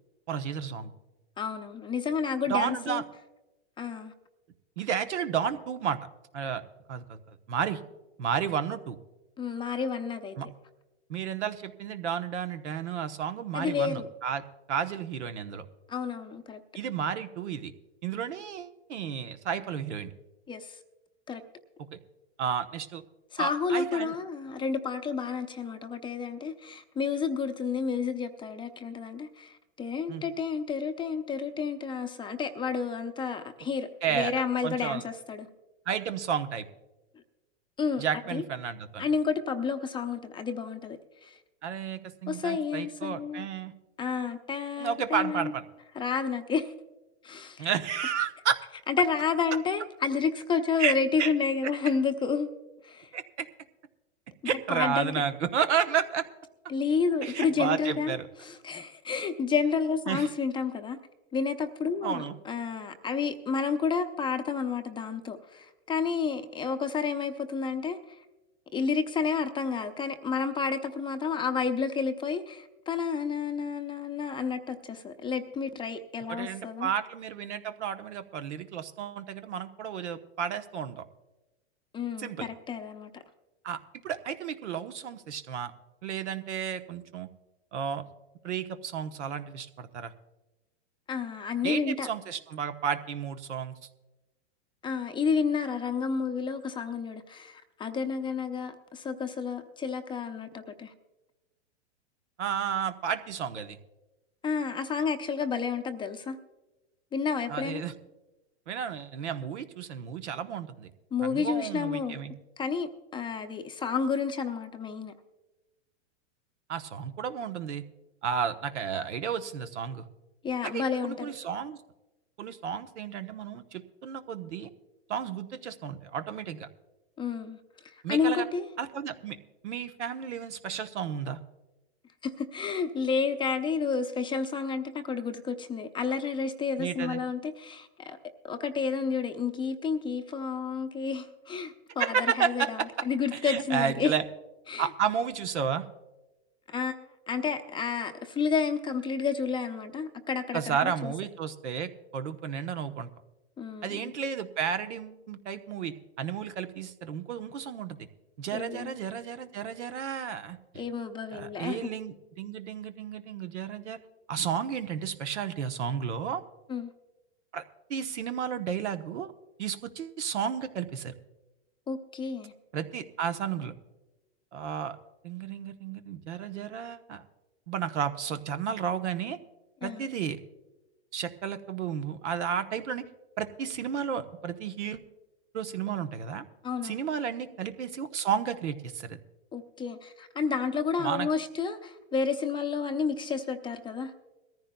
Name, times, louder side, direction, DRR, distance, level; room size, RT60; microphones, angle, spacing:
voice 1, 0.3-0.9 2.5-3.0 4.8-6.0 6.3-6.6 6.9-7.8 8.2-9.0 10.4-10.5 11.1-14.4 14.7-15.6 16.7-17.7 18.0-20.1 22.4-23.0 23.4-24.2 30.1-30.2 34.0-34.3 34.6-35.0 35.9-36.6 38.0-39.1 41.6-43.7 44.8-45.6 47.6-48.6 50.8-50.9 51.2-51.3 53.1-53.5 54.4-56.2 57.2-58.3 60.1-60.3 62.0-62.3 76.3-81.0 82.2-82.5 83.6-83.8 84.0-85.7 86.0-87.3 87.7-88.0 88.4-90.1 91.6-93.8 102.4-103.8 107.5-107.9 108.7-110.9 111.2-112.3 116.7-117.8 118.2-120.0 120.6-121.8 122.4-124.7 125.1-126.7 128.0-128.4 128.8-129.4 129.6-131.4 136.8-137.2 142.0-142.7 143.3-144.2 144.8-145.8 150.5-153.1 153.8-158.1 158.4-160.6 161.3-164.0 164.3-166.4 167.5-167.6 167.9-169.3 169.6-171.1 172.7-173.7 174.5-175.0 175.2-177.2 177.7-179.4 179.8-180.4 181.1-183.0 183.4-185.0 185.5-186.4 186.8-189.2 191.0-191.3, right 8 dB, 80° right, 9 dB, 1.1 m, -32 dB
voice 2, 1.4-3.0 3.8-4.1 9.4-10.4 13.5-14.1 15.9-16.6 20.5-20.8 21.3-21.4 23.3-35.5 37.8-38.4 39.0-41.4 42.3-43.5 44.0-45.5 45.9-46.7 47.2-47.7 48.9-52.5 52.8-53.2 54.7-55.1 56.7-58.2 58.4-61.0 61.3-68.2 68.7-76.9 81.9-83.2 91.1-92.1 94.8-100.9 104.4-106.4 107.1-107.8 111.1-112.2 112.6-115.1 120.4-121.3 127.2-128.7 132.2-138.2 138.4-144.1 144.7-144.9 146.7-147.0 147.3-151.1 153.6-154.1 158.5-158.9 160.7-161.9 166.7-166.9 171.9-172.5 179.8-180.1 186.6-186.9 189.5-194.1, left 5 dB, 15° left, 7 dB, 0.6 m, -30 dB
22.0 x 14.5 x 2.3 m, 1.1 s
hypercardioid pair, 125°, 34 cm